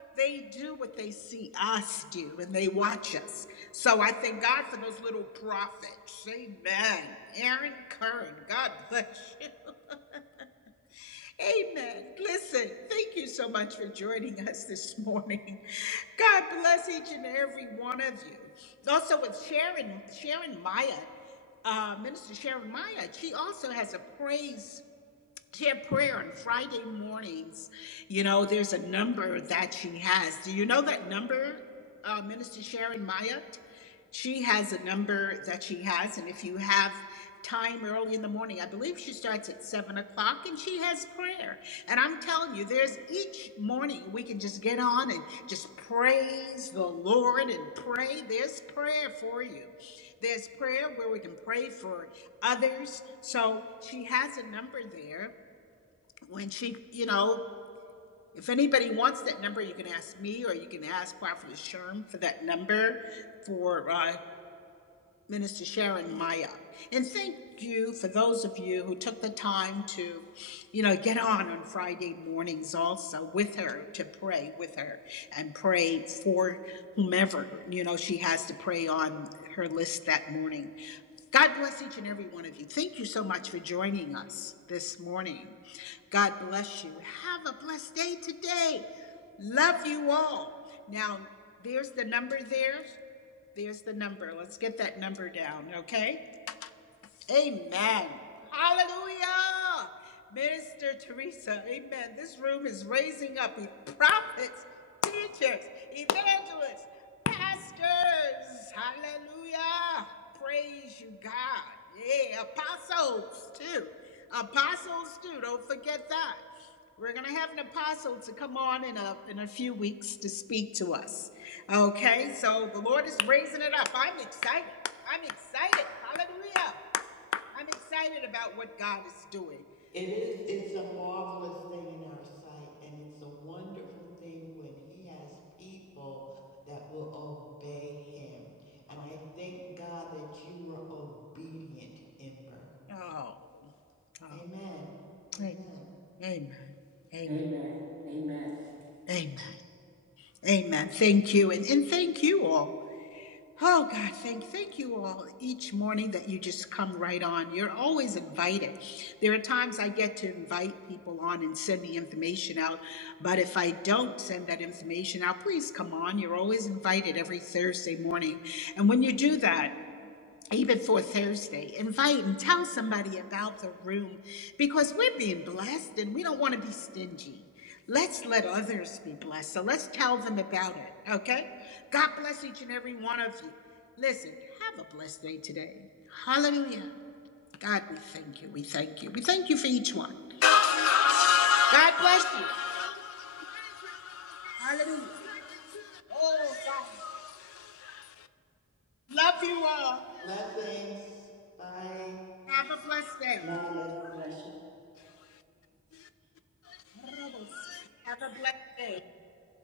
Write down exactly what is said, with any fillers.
They do what they see us do, and they watch us. So I thank God for those little prophets. Amen. Aaron Curran, God bless you. Amen. Listen, thank you so much for joining us this morning. God bless each and every one of you. Also with Sharon, Sharon Maya, uh, Minister Sharon Maya, she also has a praise She had prayer on Friday mornings. You know, there's a number that she has. Do you know that number, uh, Minister Sharon Mayat? She has a number that she has, and if you have time early in the morning, I believe she starts at seven o'clock, and she has prayer. And I'm telling you, there's each morning we can just get on and just praise the Lord and pray. There's prayer for you. There's prayer where we can pray for others. So she has a number there. When she, you know, if anybody wants that number, you can ask me, or you can ask Prophet Sherm for that number for uh, Minister Sharon Maya. And thank you for those of you who took the time to, you know, get on on Friday mornings also with her, to pray with her and pray for whomever, you know, she has to pray on her list that morning. God bless each and every one of you. Thank you so much for joining us this morning. God bless you. Have a blessed day today. Love you all. Now, there's the number there. There's the number. Let's get that number down, okay? Amen. Hallelujah. Minister Teresa, amen. This room is raising up prophets, teachers, evangelists, pastors. Hallelujah. Praise you, God. Yeah, apostles too. Apostles too. Don't forget that. We're going to have an apostle to come on in a, in a few weeks to speak to us. Okay, so the Lord is raising it up. I'm excited. I'm excited. Hallelujah. I'm excited about what God is doing. It is, it's a marvelous thing in our sight, and it's a wonderful thing when he has people that will obey him. And I thank God that you were obedient, Ember. Oh. oh. Amen. Amen. Amen. Amen. Amen. Amen. Amen. Thank you. And, and thank you all. Oh, God, thank, thank you all each morning that you just come right on. You're always invited. There are times I get to invite people on and send the information out, but if I don't send that information out, please come on. You're always invited every Thursday morning. And when you do that, even for Thursday, invite and tell somebody about the room, because we're being blessed and we don't want to be stingy. Let's let others be blessed. So let's tell them about it, okay? God bless each and every one of you. Listen, have a blessed day today. Hallelujah. God, we thank you. We thank you. We thank you for each one. God bless you. Hallelujah. Oh, God. Love you all. Blessings. Bye. Have a blessed day. Have a blessed day.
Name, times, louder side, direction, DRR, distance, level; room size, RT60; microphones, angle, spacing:
voice 1, 0.2-10.5 10.9-21.1 21.6-24.8 25.5-31.6 32.0-33.4 33.8-52.1 52.4-55.3 56.2-57.4 58.3-64.2 65.3-81.0 81.3-88.8 89.4-90.5 90.9-91.3 91.6-92.9 93.6-96.2 96.5-96.7 97.3-98.2 98.5-99.9 100.3-104.5 105.0-105.6 105.9-106.8 107.3-110.1 110.4-113.3 113.6-113.9 114.3-116.4 117.0-124.7 125.0-127.0 127.3-129.0 129.3-129.6 139.0-139.1 142.9-143.7 144.2-144.4 145.3-145.6 146.2-146.7 147.1-147.4 149.1-149.6 150.4-152.7 153.1-169.7 170.5-183.5 184.0-186.9 187.6-190.1 190.4-198.1 199.1-200.3 202.5-203.5 205.9-206.1 206.7-208.5 208.8-209.0, left 6 dB, 80° left, 14 dB, 0.5 m, -30 dB
voice 2, 129.9-136.2 136.7-141.9 142.2-142.6 144.3-145.0 145.3-145.9 200.2-201.0 201.6-202.2, equal, 35° left, -2 dB, 2.5 m, -42 dB
voice 3, 147.2-147.8 148.0-148.7 203.4-204.4 208.3-208.4 209.0-209.1, equal, 35° right, -4 dB, 1.7 m, -37 dB
23.5 x 11.5 x 3.7 m, 2.5 s
head